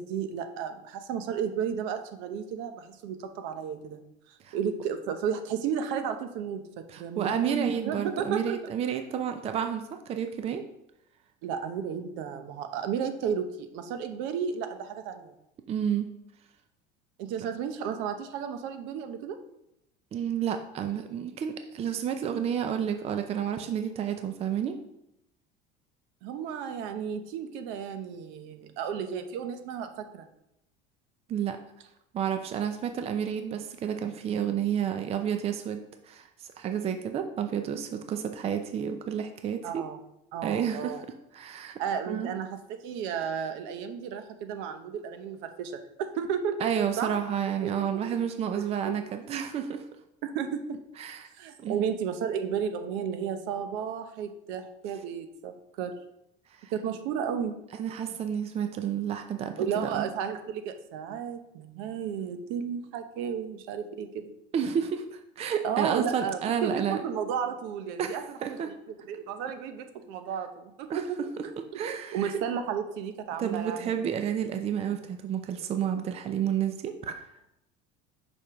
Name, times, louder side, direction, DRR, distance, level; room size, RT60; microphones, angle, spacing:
voice 1, 0.0-4.0 4.3-8.7 11.4-15.3 17.2-19.4 26.2-30.3 39.6-40.0 40.3-41.0 41.8-46.7 47.0-47.1 47.6-47.7 48.8-49.0 50.2-50.8 51.4-55.9 56.7-57.6 59.6-64.3 65.6-71.1 71.4-71.8 72.1-74.0, right 7 dB, 75° right, 8 dB, 0.9 m, -33 dB
voice 2, 6.9-10.6 15.7-16.1 20.1-24.8 31.3-31.6 32.1-39.8 40.4-41.0 41.3-41.7 42.1-42.3 46.6-49.8 51.0-51.3 51.6-51.9 56.6-56.7 57.7-60.1 64.5-67.0 68.0-68.2 68.4-68.7 70.9-71.0 71.7-72.3 73.4-77.2, right 8 dB, 30° right, 7 dB, 0.5 m, -30 dB
5.3 x 4.9 x 5.8 m, 0.83 s
cardioid pair, 145°, 20 cm